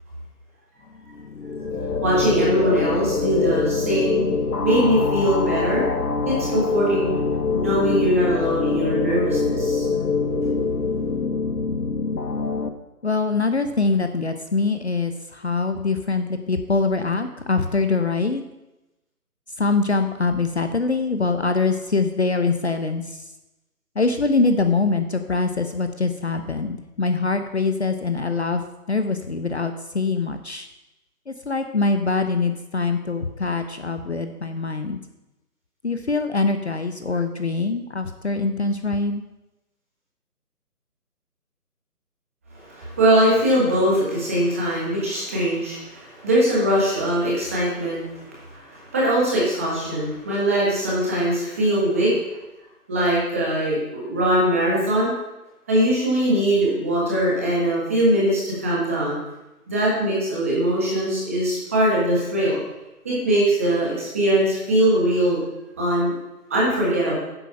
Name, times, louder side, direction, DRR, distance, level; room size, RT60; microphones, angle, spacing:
sound 1, 1.1-12.7, left 4 dB, 90° left, 1.4 m, -24 dB
voice 1, 2.0-4.2 4.6-5.8 6.2-7.2 7.5-9.8 42.5-52.2 52.9-55.1 55.7-59.2 59.7-62.6 63.0-65.4 65.8-66.1 66.5-67.2, right 1 dB, 10° right, -6 dB, 1.4 m, -21 dB
voice 2, 13.0-18.4 19.6-23.3 23.9-28.6 28.9-30.7 31.3-35.0 35.8-39.2, left 3 dB, 45° left, 8 dB, 0.8 m, -23 dB
10.0 x 7.9 x 5.7 m, 0.97 s
figure-of-eight pair, 165°, 46 cm